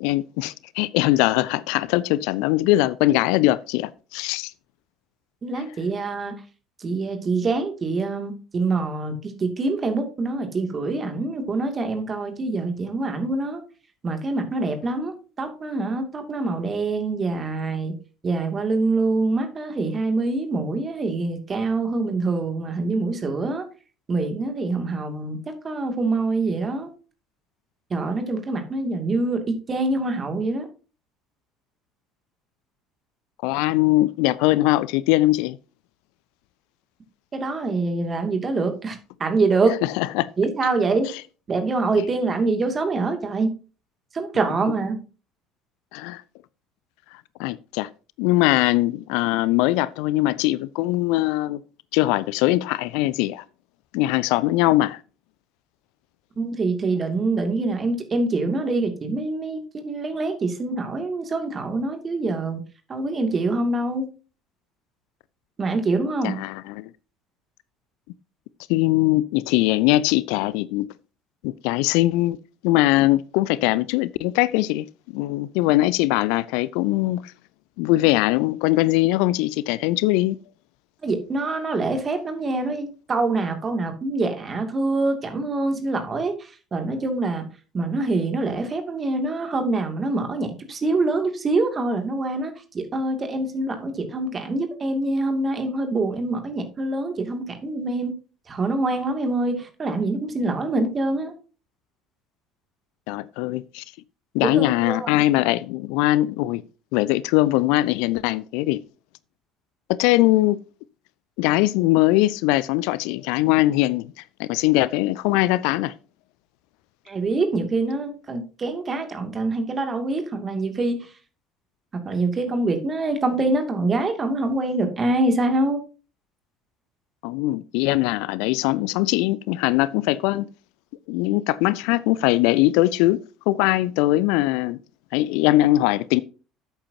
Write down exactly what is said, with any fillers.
Em em giờ hạ hạ thấp tiêu chuẩn lắm, cứ là con gái là được chị ạ. Lát chị à, chị chị gán chị à, chị mò chị kiếm Facebook của nó rồi chị gửi ảnh của nó cho em coi, chứ giờ chị không có ảnh của nó. Mà cái mặt nó đẹp lắm, tóc nó hả, tóc nó màu đen dài dài qua lưng luôn, mắt á thì hai mí, mũi á thì cao hơn bình thường mà hình như mũi sữa, miệng á thì hồng hồng, chắc có phun môi gì đó. Trời ơi, nói chung cái mặt nó giờ như y chang như hoa hậu vậy đó. Có ăn đẹp hơn hoa hậu Thúy Tiên không chị? Cái đó thì làm gì tới được, làm gì được. Nghĩ sao vậy? Đẹp như hoa hậu Thúy Tiên làm gì vô xóm mày ở trời, xóm trọ mà. Ai chà, nhưng mà à, mới gặp thôi, nhưng mà chị cũng uh, chưa hỏi được số điện thoại hay là gì à? Nhà hàng xóm với nhau mà. Thì thì định định khi nào em em chịu nó đi rồi chị mới mới lén lén chị xin hỏi số điện thoại của nó, chứ giờ đâu biết em chịu không đâu. Mà em chịu đúng không? Dạ. Thì, thì nghe chị kể thì gái xinh, nhưng mà cũng phải kể một chút về tính cách đấy chị. Như vừa nãy chị bảo là thấy cũng vui vẻ, còn còn gì nữa không chị? Chị kể thêm chút đi. Nó dịch nó nó lễ phép lắm nha, nó câu nào câu nào cũng dạ thưa cảm ơn xin lỗi, và nói chung là mà nó hiền, nó lễ phép lắm nha. Nó hôm nào mà nó mở nhạc chút xíu, lớn chút xíu thôi là nó qua nó chị ơi cho em xin lỗi, chị thông cảm giúp em nha, hôm nay em hơi buồn, em mở nhạc hơi lớn, chị thông cảm giúp em. Trời, nó ngoan lắm em ơi, nó làm gì nó cũng xin lỗi mình hết trơn á. Trời ơi, gái nhà ai mà lại ngoan, ôi vẻ dễ thương vừa ngoan lại hiền lành thế thì. Ở trên gái mới về xóm trọ chị, gái ngoan hiền lại còn xinh đẹp ấy, không ai ra tán à? Ai biết, nhiều khi nó kén cá chọn canh hay cái đó đâu biết, hoặc là nhiều khi hoặc là nhiều khi công việc nó công ty nó toàn gái không, nó không quen được ai thì sao? Không, ý em là ở đấy xóm xóm chị hẳn là cũng phải có những cặp mắt khác cũng phải để ý tới chứ, không có ai tới mà ấy, em đang hỏi cái tính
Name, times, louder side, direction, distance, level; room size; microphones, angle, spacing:
voice 1, 0.0-4.5 33.4-35.6 39.8-40.3 45.9-46.2 47.4-47.9 48.2-51.6 51.9-53.4 53.9-55.0 66.2-66.9 68.7-70.9 71.4-72.4 72.6-74.9 75.1-77.3 77.8-80.4 103.1-103.8 104.3-106.6 106.9-108.8 109.9-110.6 111.4-115.9 127.2-130.5 131.1-133.2 133.5-134.8 135.1-136.2, left 17 dB, 60° left, 0.4 m, -21 dB
voice 2, 5.4-6.3 6.8-13.6 14.0-17.9 18.2-23.6 24.1-25.4 25.6-26.9 27.9-30.7 37.3-39.8 40.4-41.1 41.5-43.5 44.1-45.0 56.4-62.6 62.9-64.0 65.6-66.4 81.0-87.4 87.7-98.1 98.5-101.3 104.4-105.1 117.1-121.1 121.9-125.8, right 3 dB, 30° right, 2.5 m, -25 dB
12.0 x 8.6 x 2.8 m
figure-of-eight pair, 60°, 0 cm